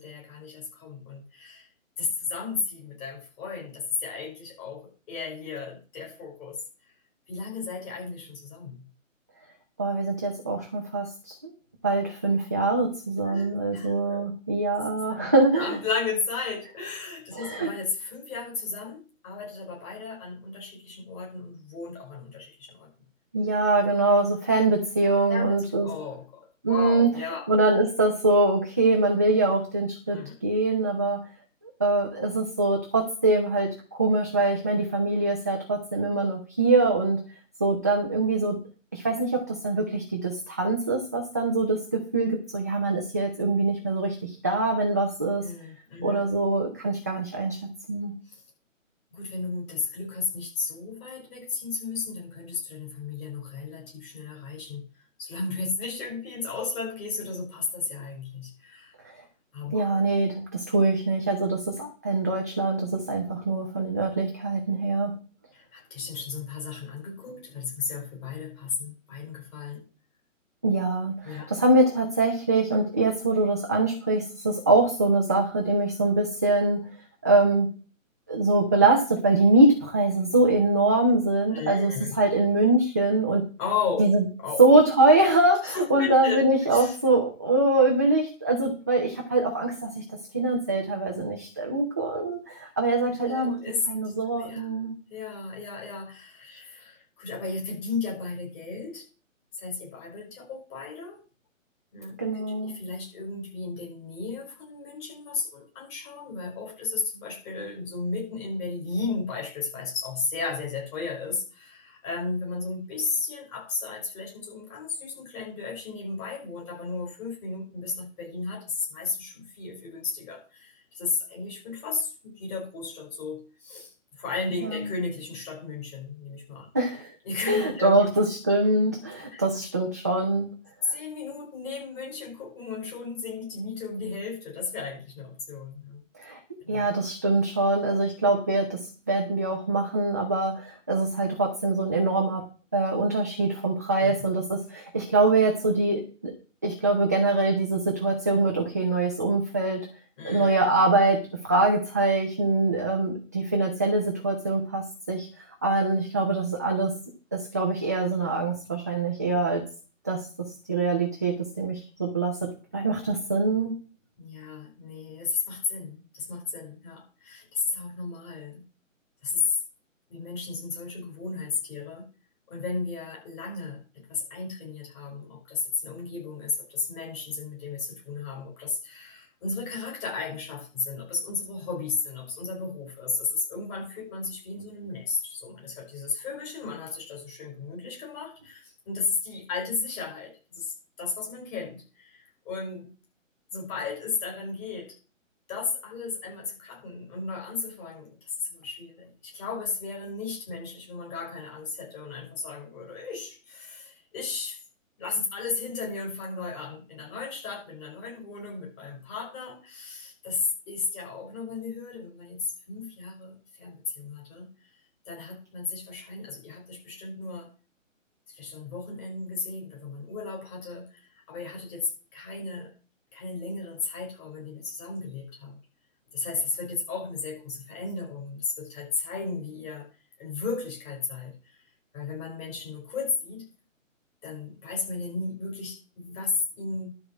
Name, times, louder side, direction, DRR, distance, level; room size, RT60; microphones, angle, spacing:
voice 1, 0.0-1.7 2.0-6.9 7.3-8.9 13.2-14.3 15.1-15.3 15.5-22.9 25.3-27.5 30.1-30.3 45.4-46.2 48.2-48.4 49.1-58.9 59.5-60.0 65.5-69.8 71.2-71.5 81.5-82.1 83.6-84.1 84.4-84.6 85.6-86.4 86.7-87.0 93.0-94.7 95.1-99.0 99.5-101.2 101.9-126.7 127.2-128.1 129.3-129.9 130.8-136.0 136.6-136.9 144.0-144.2 150.2-150.7 164.2-168.6 169.2-169.6 170.1-172.0 172.5-192.9 193.5-195.0 195.5-204.6 205.0-214.5 215.1-217.5 218.3-222.7 223.1-225.6 226.1-229.9 230.2-231.6 231.9-233.5 234.2-236.9, left 4 dB, 20° left, -2 dB, 5.5 m, -34 dB
voice 2, 9.8-11.5 11.8-15.8 17.3-17.7 23.3-25.9 26.6-27.1 27.5-31.2 31.8-37.2 37.6-38.6 38.9-45.4 46.0-47.6 47.9-48.1 59.0-59.1 59.7-65.1 70.6-76.8 77.2-77.7 78.3-81.9 82.2-83.4 84.0-84.2 84.6-90.0 90.3-93.6 93.9-95.0 102.2-102.8 124.6-124.8 126.7-127.1 127.5-130.5 136.1-136.4 136.7-138.8 139.1-142.5 142.7-146.3 146.6-149.8 150.2-155.3 155.6-156.9 157.3-159.6 160.0-160.2 160.7-162.4 162.7-163.7, right 2 dB, 15° right, 0 dB, 0.6 m, -23 dB
12.0 x 4.8 x 7.4 m, 0.36 s
hypercardioid pair, 165°, 40 cm